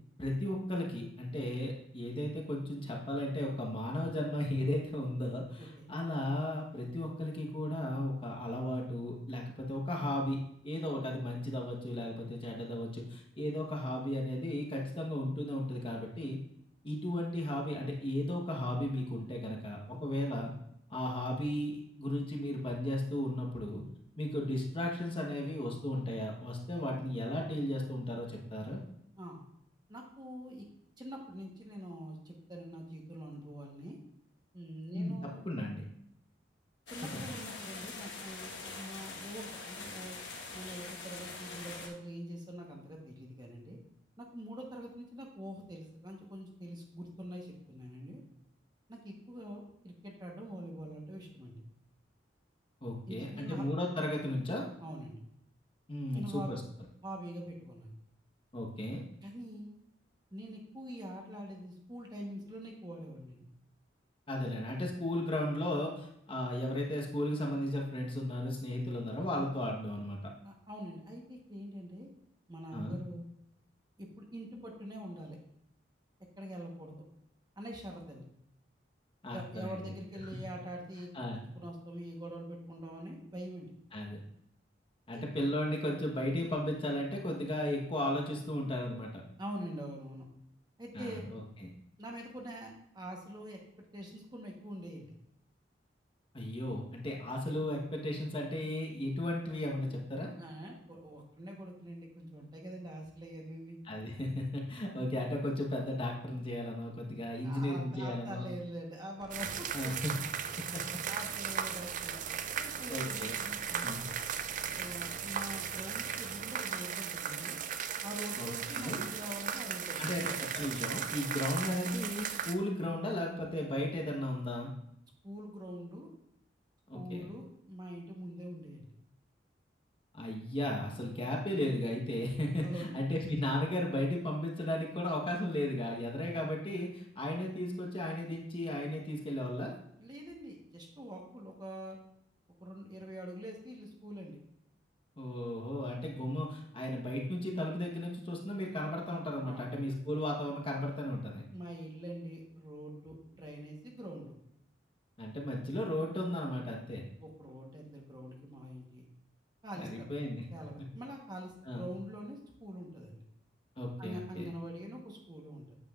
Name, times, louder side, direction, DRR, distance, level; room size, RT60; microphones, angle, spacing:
voice 1, 0.2-16.4 16.8-20.5 20.9-23.8 24.2-28.8 34.9-35.9 37.1-37.3 52.8-54.6 55.9-56.6 58.5-59.0 64.3-70.2 72.7-73.0 79.2-79.9 81.1-81.4 83.9-84.2 85.1-89.2 90.9-91.7 96.3-100.3 103.8-108.4 109.7-110.1 110.7-110.8 112.9-113.3 113.8-114.1 118.4-119.0 120.0-124.7 126.9-127.3 130.1-139.8 145.2-151.4 155.2-157.0 159.7-160.4 161.7-161.9 163.8-164.5, left 1 dB, 30° left, 0 dB, 1.1 m, -35 dB
voice 2, 5.6-5.9 19.9-20.0 29.2-29.5 29.9-30.6 31.0-34.0 34.5-35.4 36.9-40.2 40.5-43.8 44.2-48.2 48.9-51.6 53.1-53.6 54.8-55.2 56.1-56.5 57.0-57.9 59.2-59.7 60.3-63.4 70.4-72.1 72.5-73.2 74.0-75.4 76.4-76.9 77.6-78.2 79.3-83.7 85.1-85.3 89.4-90.2 90.8-91.3 92.0-93.6 93.9-95.1 100.4-103.8 107.4-109.9 110.5-112.2 112.6-113.9 114.7-117.6 118.0-120.1 125.2-126.1 126.9-128.9 132.6-133.1 140.0-142.0 142.6-144.4 149.4-149.7 151.5-154.3 157.2-159.0 159.6-160.1 160.5-163.2 164.0-165.8, equal, 25° right, 0 dB, 1.1 m, -45 dB
sound 1, 36.9-41.9, left 3 dB, 75° left, 1.3 m, -44 dB
sound 2, 109.2-118.4, right 1 dB, ahead, 0.9 m, -53 dB
sound 3, 109.3-122.5, right 8 dB, 45° right, 0.4 m, -37 dB
8.7 x 7.6 x 2.5 m, 0.74 s
head